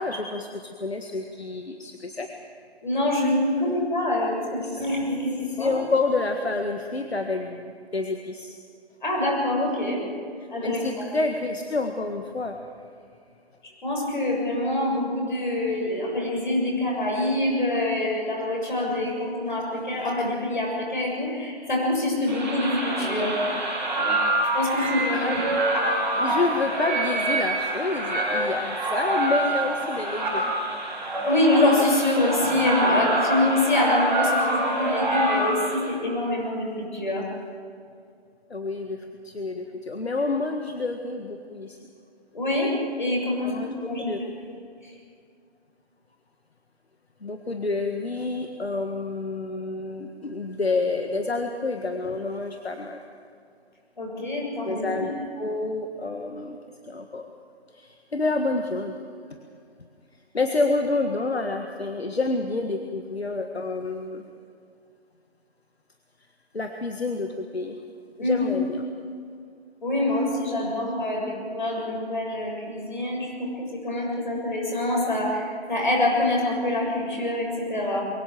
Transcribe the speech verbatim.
Ah, je pense que tu connais ce qui ce que c'est. Non, je ne connais pas, heu, ce que c'est. C'est C'est quoi? encore de la farine frite avec des épices. Ah d'accord, OK. Mais c'est Intéressant. très graisseux encore une fois. Je pense que vraiment beaucoup de enfin les îles des Caraïbes, heu, la nourriture des continents africains, enfin des pays africains et tout, ça consiste beaucoup de friture. Je pense que c'est vraiment Je veux pas biaiser la chose, il y a ça, mais il y a aussi des légumes. Oui, j'en suis sûre aussi, heu, chez nous aussi à la base on mange beaucoup de légumes, mais aussi énormément de friture. Oui, de friture et de friture. Mais on mange le riz beaucoup ici. Oui, et comment On est-ce que mange vous beaucoup de riz. mangez? Beaucoup de riz, hem, des des haricots également, on en mange pas mal. OK, Des parfait. haricots, hem, qu'est-ce qu'il y a encore? Et de la bonne viande. Mais c'est redondant à la fin. J'aime bien découvrir, hem, la cuisine d'autres pays. J'aimerais bien. Mmh Oui, moi aussi j'adore, heu, découvrir de nouvelles, heu, cuisines. Je trouve que c'est quand même très intéressant, ça ça aide à connaître un peu la culture et cetera.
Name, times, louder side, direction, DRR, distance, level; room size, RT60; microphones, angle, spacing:
voice 1, 0.0-2.3 4.5-4.8 5.5-8.5 10.4-12.6 25.1-25.4 26.2-30.5 38.5-41.8 43.4-44.4 47.2-53.0 54.6-56.6 56.8-57.3 57.7-59.0 60.3-64.3 66.5-67.8 68.2-68.8, left 3 dB, 70° left, 5 dB, 1.7 m, -29 dB
voice 2, 2.8-5.7 9.0-10.0 10.5-10.8 13.8-23.4 24.5-25.3 31.2-37.2 42.3-44.2 44.5-44.6 54.0-55.1 68.2-68.5 69.8-78.0, left 1 dB, 50° left, -1 dB, 7.2 m, -25 dB
sound 1, 22.3-35.8, right 1 dB, 5° right, 5.9 m, -26 dB
23.5 x 16.5 x 7.7 m, 2.3 s
figure-of-eight pair, 170°, 32 cm